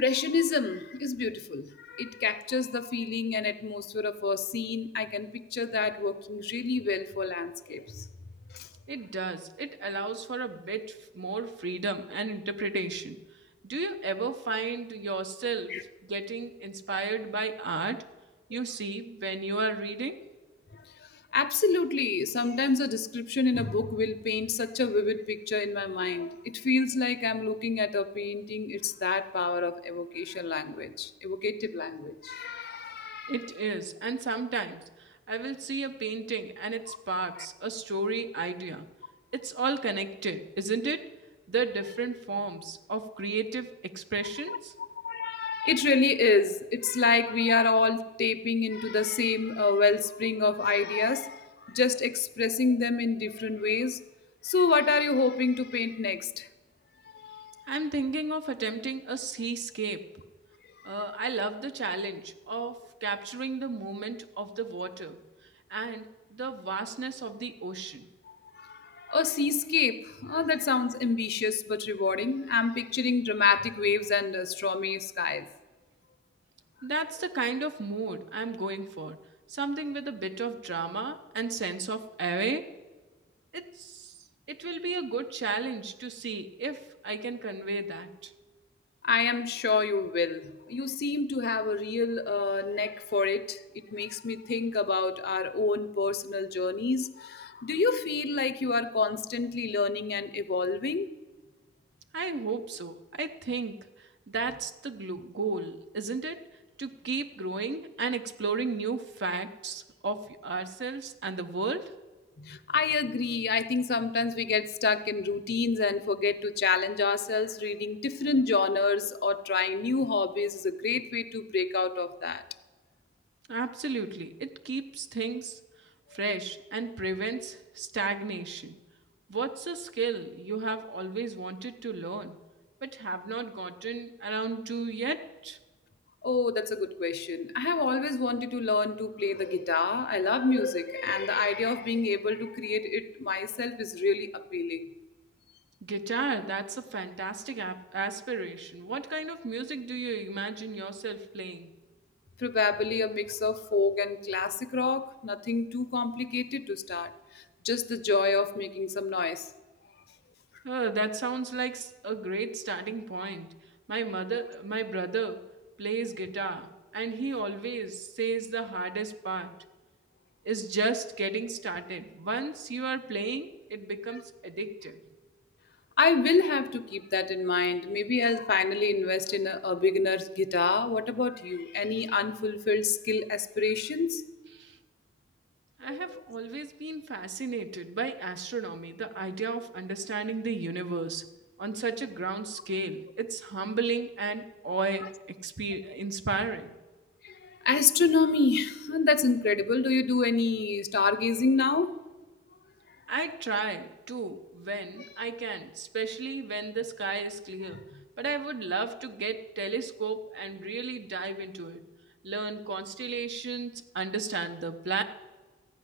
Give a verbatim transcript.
Impressionism is beautiful. It captures the feeling and atmosphere of a scene. I can picture that working really well for landscapes. It does. It allows for a bit f- more freedom and interpretation. Do you ever find yourself getting inspired by art you see when you are reading? Absolutely. Sometimes a description in a book will paint such a vivid picture in my mind. It feels like I'm looking at a painting. It's that power of evocation language, evocative language. It is, and sometimes I will see a painting and it sparks a story idea. It's all connected, isn't it? The different forms of creative expressions. It really is. It's like we are all tapping into the same uh, wellspring of ideas, just expressing them in different ways. So, what are you hoping to paint next? I'm thinking of attempting a seascape. Uh, I love the challenge of capturing the moment of the water and the vastness of the ocean. A seascape. Oh, that sounds ambitious but rewarding. I'm picturing dramatic waves and uh, stormy skies. That's the kind of mood I'm going for. Something with a bit of drama and sense of awe. It's it will be a good challenge to see if I can convey that. I am sure you will. You seem to have a real uh, neck for it. It makes me think about our own personal journeys. Do you feel like you are constantly learning and evolving? I hope so. I think that's the glo- goal, isn't it? To keep growing and exploring new facts of ourselves and the world. I agree. I think sometimes we get stuck in routines and forget to challenge ourselves. Reading different genres or trying new hobbies is a great way to break out of that. Absolutely. It keeps things fresh and prevents stagnation. What's a skill you have always wanted to learn but have not gotten around to yet? Oh, that's a good question. I have always wanted to learn to play the guitar. I love music, and the idea of being able to create it myself is really appealing. Guitar, that's a fantastic ap- aspiration. What kind of music do you imagine yourself playing? Probably a mix of folk and classic rock, nothing too complicated to start, just the joy of making some noise. Oh, that sounds like s- a great starting point. My mother, my brother plays guitar and he always says the hardest part is just getting started. Once you are playing, it becomes addictive. I will have to keep that in mind. Maybe I'll finally invest in a, a beginner's guitar. What about you? Any unfulfilled skill aspirations? I have always been fascinated by astronomy, the idea of understanding the universe on such a ground scale. It's humbling and awe inspiring. Astronomy. That's incredible. Do you do any stargazing now? I try to when I can, especially when the sky is clear. But I would love to get telescope and really dive into it. Learn constellations, understand the planet.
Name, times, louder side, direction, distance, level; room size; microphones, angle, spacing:
voice 1, 0.0-8.0 8.5-8.7 15.7-15.8 20.7-20.8 21.1-33.4 37.4-37.5 44.5-54.0 54.4-56.5 57.1-57.7 68.3-75.4 89.0-101.1 112.4-122.4 136.2-144.9 152.4-159.5 176.0-184.2 185.9-186.0 197.2-202.0, left 4 dB, 60° left, 0.6 m, -28 dB
voice 2, 8.9-13.2 13.6-18.0 18.5-20.2 33.3-34.8 35.3-38.8 39.3-41.0 41.5-44.7 57.7-60.1 60.8-65.2 65.7-68.1 76.8-79.2 79.5-82.7 83.5-84.1 84.5-88.3 102.1-103.8 104.3-106.4 106.8-111.9 123.5-125.6 126.1-128.8 129.3-132.4 132.8-135.6 145.8-151.7 160.6-163.5 163.9-165.4 165.8-169.6 170.4-175.0 184.6-184.8 185.8-191.2 191.6-195.1 195.4-196.8 203.1-207.9 208.2-211.8 212.2-215.0, right 4 dB, 85° right, 0.9 m, -33 dB
14.5 x 5.6 x 9.8 m
head